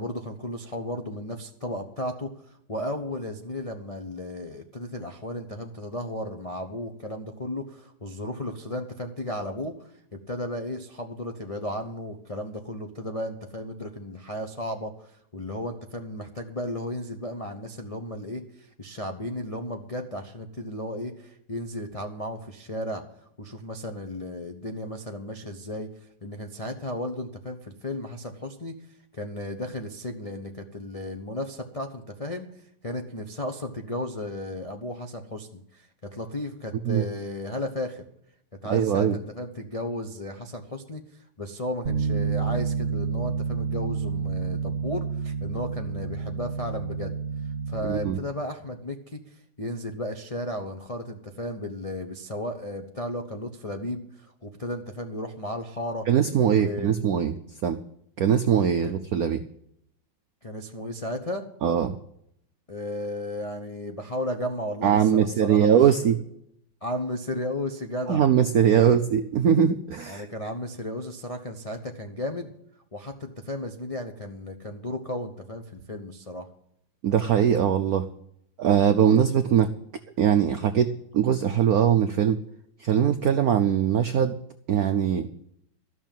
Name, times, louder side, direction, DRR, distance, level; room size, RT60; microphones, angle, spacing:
voice 1, 0.0-9.9 10.3-23.0 23.4-25.9 26.2-28.7 29.1-32.5 32.8-35.9 36.1-38.0 38.6-41.0 41.4-47.2 47.7-56.1 56.5-57.4 58.8-59.0 60.4-61.5 62.7-65.8 66.8-68.2 68.7-69.0 70.1-72.5 72.9-76.5, left 1 dB, 50° left, 2 dB, 0.4 m, -34 dB
voice 2, 38.7-39.2 47.8-48.2 56.1-57.3 57.6-57.8 58.2-59.4 61.6-61.9 64.8-66.2 68.1-70.2 77.0-78.1 78.6-79.7 80.2-80.9 81.1-82.4 82.8-84.3 84.7-85.3, right 8 dB, 75° right, 9 dB, 0.8 m, -21 dB
Bass guitar, 41.8-48.1, right 5 dB, 50° right, 2.0 m, -29 dB
13.5 x 6.4 x 9.1 m, 0.72 s
omnidirectional pair, 2.4 m